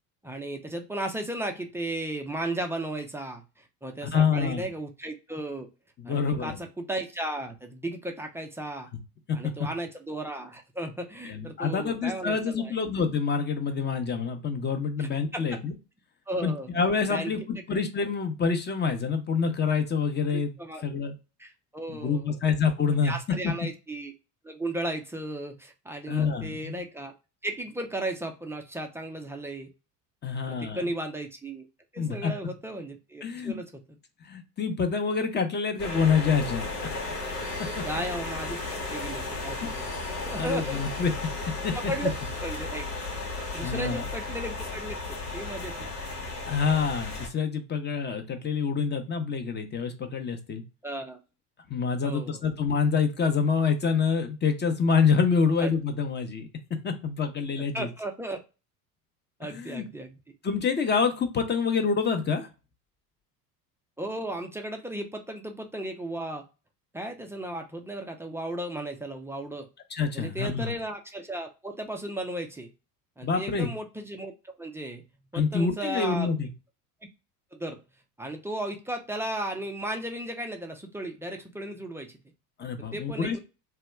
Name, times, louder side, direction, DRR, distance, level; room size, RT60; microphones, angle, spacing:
voice 1, 0.2-5.7 6.0-8.9 9.3-12.8 15.0-15.6 16.3-16.7 17.1-17.3 20.3-20.8 21.4-22.4 23.0-24.1 24.4-27.1 27.4-29.7 30.5-31.7 31.9-33.7 37.8-39.8 40.3-40.8 41.7-42.1 42.4-42.9 43.5-45.9 50.8-51.2 52.0-52.4 55.6-55.7 57.7-58.4 59.4-60.1 64.0-66.4 66.9-69.7 70.1-72.7 73.2-75.0 75.3-76.3 77.5-77.8 78.2-82.1 82.9-83.4, right 1 dB, 5° right, 4 dB, 0.3 m, -35 dB
voice 2, 4.0-4.7 6.0-6.6 9.3-9.7 11.2-15.7 16.4-20.5 20.8-21.1 21.9-23.2 23.4-23.5 26.1-26.7 30.2-30.8 32.0-32.3 33.2-33.6 34.2-36.7 37.8-37.9 39.6-39.7 40.3-41.1 41.6-42.1 43.6-44.1 46.5-50.6 51.7-56.5 56.8-57.9 59.4-59.8 60.4-62.5 69.9-70.7 73.2-73.7 75.3-76.5 82.6-83.4, left 5 dB, 25° left, 6 dB, 0.7 m, -27 dB
Paper annoncements rustle in the wind train passes by, 35.8-47.3, left 3 dB, 90° left, 1.1 m, -34 dB
2.8 x 2.2 x 3.2 m, 0.30 s
hypercardioid pair, 75°, 46 cm